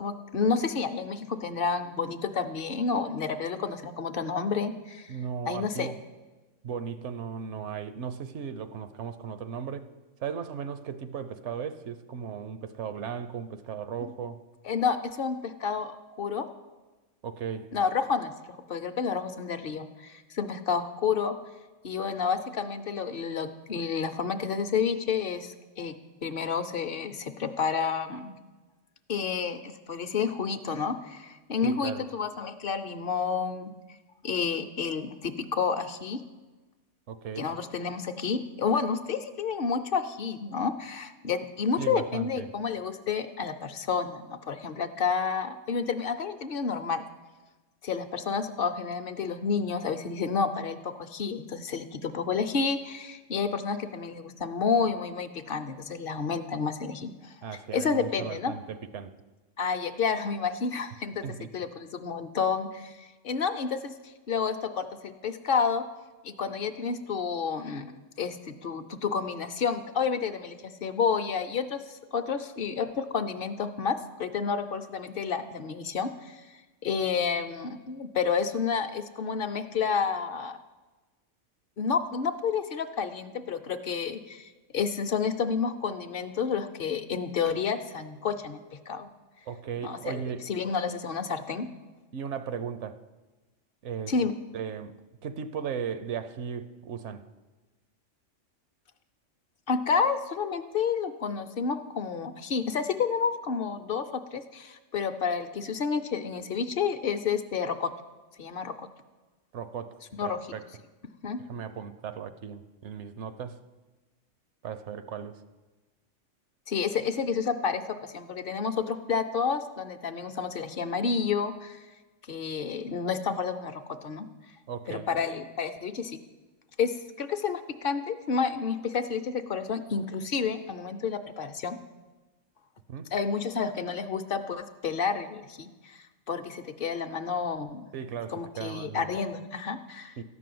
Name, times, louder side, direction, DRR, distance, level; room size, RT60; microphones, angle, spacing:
voice 1, 0.0-5.2 5.4-5.9 14.6-16.5 17.7-18.3 18.7-21.4 21.8-26.0 26.2-28.4 29.1-29.6 29.9-33.7 34.2-36.2 37.4-47.0 47.8-58.5 59.6-61.2 61.5-65.8 66.2-67.9 68.2-76.4 76.8-80.6 81.8-89.1 89.8-90.2 90.5-91.7 94.1-94.3 99.7-107.9 108.4-108.9 110.2-110.4 111.2-111.4 116.7-121.8 122.3-124.3 124.9-126.2 126.8-131.8 133.1-137.9 138.3-140.1, left 6 dB, 55° left, 10 dB, 0.8 m, -30 dB
voice 2, 5.1-6.0 6.6-9.9 10.2-14.4 17.2-17.7 31.6-32.0 37.1-37.5 41.8-42.5 57.4-59.1 61.2-61.5 89.5-90.4 92.1-93.0 93.8-94.1 94.5-94.9 95.2-97.2 109.5-110.6 111.5-113.6 114.6-115.4 124.7-125.1 132.9-133.1 137.9-139.1 140.2-140.3, right 7 dB, 70° right, 12 dB, 1.0 m, -36 dB
13.0 x 6.1 x 9.3 m, 1.2 s
omnidirectional pair, 1.3 m